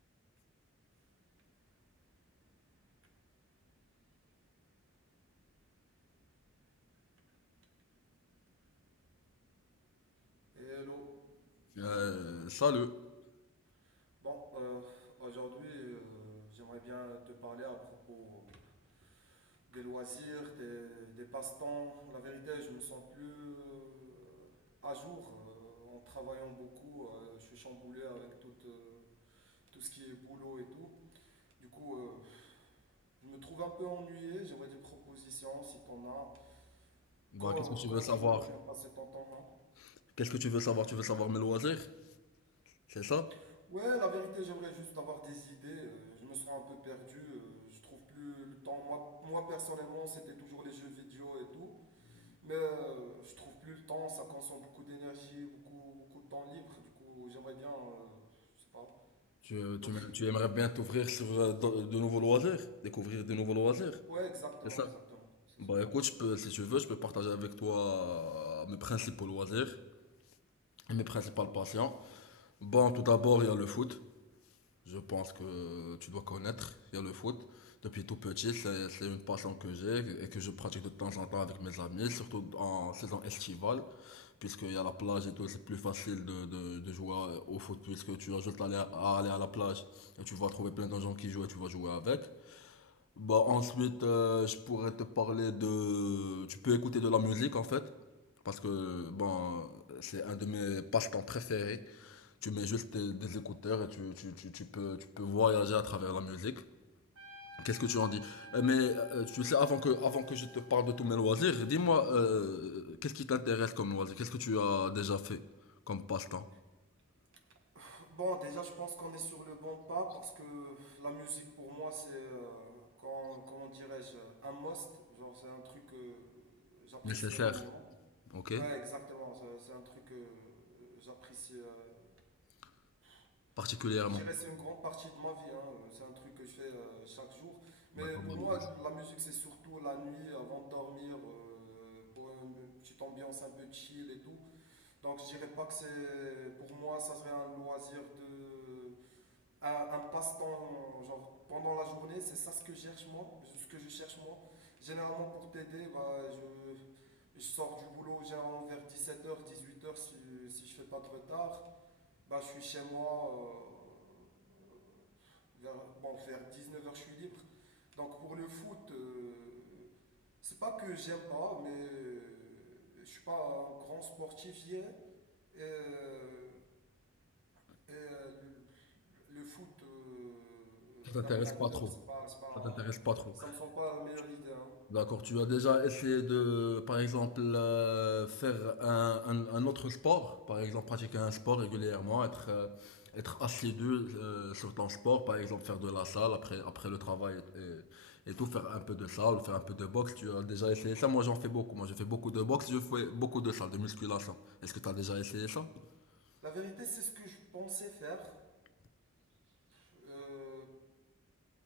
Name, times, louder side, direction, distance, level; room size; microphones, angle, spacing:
voice 1, 10.5-11.1 14.2-18.6 19.3-19.4 19.7-24.5 24.8-29.1 29.3-31.3 31.6-32.7 33.2-36.3 37.4-39.5 43.7-51.7 52.1-58.3 58.7-58.9 59.8-60.3 64.1-65.2 71.3-71.4 117.7-126.5 126.7-127.8 128.5-132.1 133.0-133.2 134.1-149.0 149.6-156.9 157.3-161.6 162.3-169.9 170.4-175.0 175.5-176.6 177.9-178.9 179.1-181.8 182.1-182.8 183.4-184.8 206.4-208.3 209.7-210.7, right 1 dB, 70° right, 1.5 m, -44 dB
voice 2, 11.8-12.9 37.3-38.5 39.8-39.9 40.2-41.9 42.9-43.3 59.5-64.0 64.8-64.9 65.6-69.8 70.9-72.3 72.6-74.0 74.9-77.4 77.8-92.7 93.2-97.9 98.5-106.6 107.6-115.4 115.9-116.5 127.0-127.6 128.3-128.6 133.6-134.3 138.0-138.5 181.0-181.9 182.6-183.4 184.9-205.7, left 5 dB, 90° left, 0.5 m, -34 dB
Trumpet, 107.2-111.9, right 1 dB, 85° right, 1.4 m, -53 dB
17.0 x 7.8 x 4.4 m
head